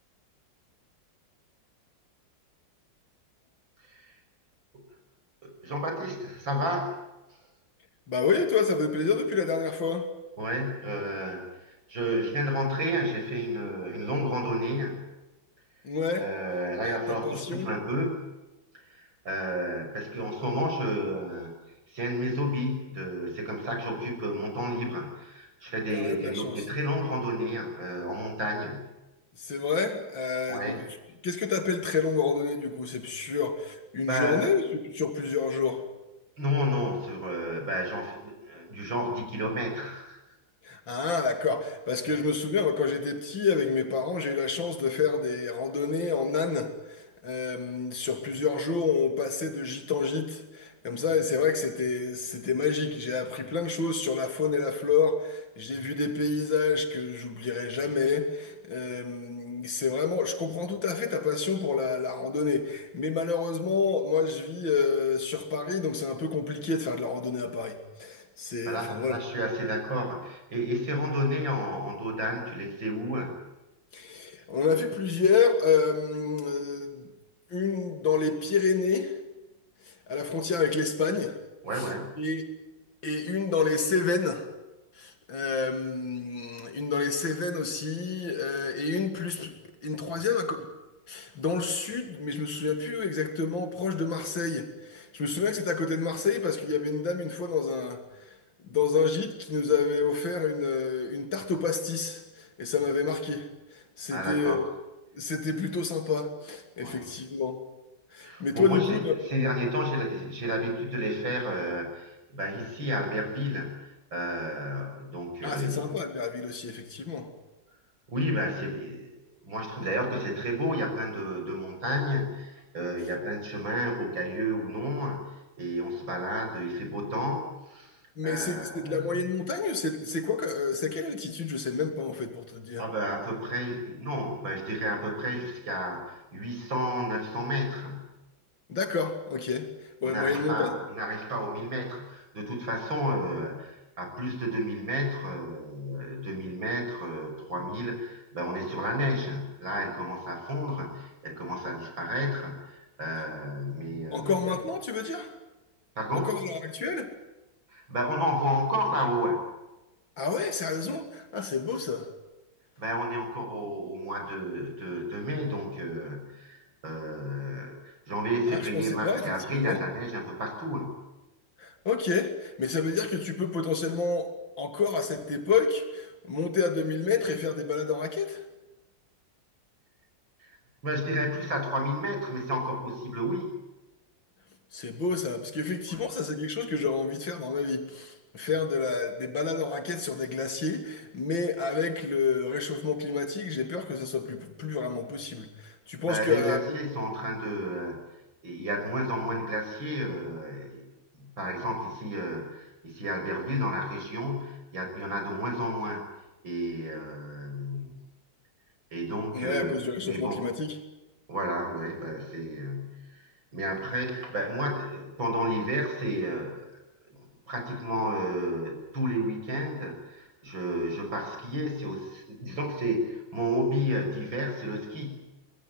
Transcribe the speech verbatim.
Jean-Baptiste, ça va? Bah oui, toi, ça fait plaisir depuis la dernière fois. Ouais, euh, je, je viens de rentrer, hein, j'ai fait une, une longue randonnée. Ouais, Euh, là, il va falloir que je souffle un attention. peu, euh, parce qu'en ce moment, je, c'est un de mes hobbies. de- c'est comme ça que j'occupe mon temps libre. Je fais Ah des, ouais, de des, la lo- des chance. très longues randonnées euh, en montagne. C'est vrai. Euh, Ouais. qu'est-ce que tu appelles très longue randonnée du coup? C'est sur une journée ou Bah, sur sur plusieurs jours? non, non, sur, euh, bah, j'en fais euh, du genre dix kilomètres. Ah d'accord. Parce que je me souviens, moi, quand j'étais petit, avec mes parents, j'ai eu la chance de faire des randonnées en âne. Euh, sur plusieurs jours, on passait de gîte en gîte. Comme ça, et c'est vrai que c'était c'était magique. J'ai appris plein de choses sur la faune et la flore. J'ai vu des paysages que j'oublierai jamais. Euh, c'est vraiment, je comprends tout à fait ta passion pour la, la randonnée. Mais malheureusement, moi, je vis euh, sur Paris, donc c'est un peu compliqué de faire de la randonnée à Paris. C'est, enfin Voilà, voilà. ça, je suis assez d'accord. Et, et ces randonnées en, en dos d'âne, tu les fais où? On en a fait plusieurs. Euh, une dans les Pyrénées, à la frontière avec l'Espagne, Ouais, ouais. et, et une dans les Cévennes. Euh, une dans les Cévennes aussi, euh, et une plus, une troisième à co- dans le sud, mais je me souviens plus exactement, proche de Marseille. Je me souviens que c'était à côté de Marseille parce qu'il y avait une dame une fois dans un, dans un gîte qui nous avait offert une, euh, une tarte au pastis, et ça m'avait marqué. Ah, C'était, euh, d'accord. c'était plutôt sympa, Ouais. effectivement. Mais Bon, toi, moi, du coup, j'ai- dans- ces derniers temps, j'ai j'ai l'habitude de les faire euh, bah, ici à Albertville. Euh, donc, ah, c'est euh, sympa, Albertville aussi, effectivement. oui, bah, c'est, moi, je trouve d'ailleurs que c'est très beau. Il y a plein de, de montagnes, euh, il y a plein de chemins, rocailleux ou non, et on se balade, il fait beau temps. Mais c'est c'est de la Euh, moyenne montagne? C'est c'est quoi? que- euh, C'est quelle altitude? Je sais même pas, en fait, pour te dire. ah, bah, à peu près, non, bah, je dirais à peu près jusqu'à huit cents, neuf cents mètres. D'accord, ok. On Ouais, moyenne n'arrive montagne. pas, on n'arrive pas aux mille mètres. De toute façon, euh, à plus de deux mille mètres, euh, deux mille mètres, euh, trois mille, ben on est sur la neige. Là, elle commence à fondre, elle commence à disparaître. Euh, mais, Encore euh, maintenant, tu veux dire? Encore à pardon? l'heure actuelle? Ben, on en voit encore là-haut, hein. Ah ouais, sérieusement? Ah, c'est beau, ça. Ben, on est encore au, au mois de, de, de mai, donc euh, euh, janvier, Ah, je février, pensais mars pas, et avril, il y a de la effectivement. neige un peu partout, hein. Ok, mais ça veut dire que tu peux potentiellement, encore à cette époque, monter à deux mille mètres et faire des balades en raquette? Ben, je dirais plus à trois mille mètres, mais c'est encore possible, oui. C'est beau ça, parce qu'effectivement, ça c'est quelque chose que j'aurais envie de faire dans ma vie. Faire de la- des balades en raquette sur des glaciers, mais avec le réchauffement climatique, j'ai peur que ça soit plus, plus vraiment possible. Tu penses Ben, que... les euh, glaciers sont en train de... euh, il y a de moins en moins de glaciers. euh, par exemple, ici, euh, ici à Albertville, dans la région, il y, a- il y en a de moins en moins. Et, euh, et donc, Ouais, à cause du euh, mais réchauffement bon, climatique. voilà, ouais, ben, c'est... euh, mais après, ben, moi, pendant l'hiver, c'est euh, pratiquement euh, tous les week-ends, je, je pars skier. C'est aussi- disons que c'est mon hobby euh, d'hiver, c'est le ski.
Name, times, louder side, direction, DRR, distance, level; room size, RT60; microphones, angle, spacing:
voice 1, 5.4-6.9 10.4-11.4 11.9-15.1 16.2-18.3 18.9-21.6 21.9-28.9 30.5-30.8 34.1-34.5 36.4-40.2 68.6-73.4 81.6-82.2 104.1-104.6 106.8-107.0 108.2-113.8 114.1-116.0 118.1-119.1 119.4-127.9 128.2-129.2 132.8-138.1 140.0-154.4 156.0-156.4 157.7-159.4 162.8-171.0 180.8-183.5 185.9-186.0 196.0-198.0 198.4-200.8 201.2-206.0 206.4-207.9 208.9-210.4 211.3-213.0 213.5-216.7 217.1-225.2, equal, 75° right, 4 dB, 6.7 m, -31 dB
voice 2, 8.1-10.1 15.8-16.3 16.8-17.7 25.9-26.6 29.4-30.9 31.2-35.8 40.6-69.2 73.9-77.1 77.5-79.1 79.9-81.4 81.8-81.9 82.2-82.5 83.0-84.5 85.0-90.7 91.1-98.0 98.3-98.4 98.7-104.7 105.2-107.6 108.1-109.3 115.4-117.3 128.2-132.9 138.7-140.7 154.1-155.3 156.1-157.1 160.2-162.1 168.5-169.8 171.6-174.3 174.6-178.4 184.7-196.8 209.3-210.8, left 5 dB, 75° left, 6 dB, 3.6 m, -29 dB
24.5 x 20.5 x 9.4 m, 1.0 s
omnidirectional pair, 2.1 m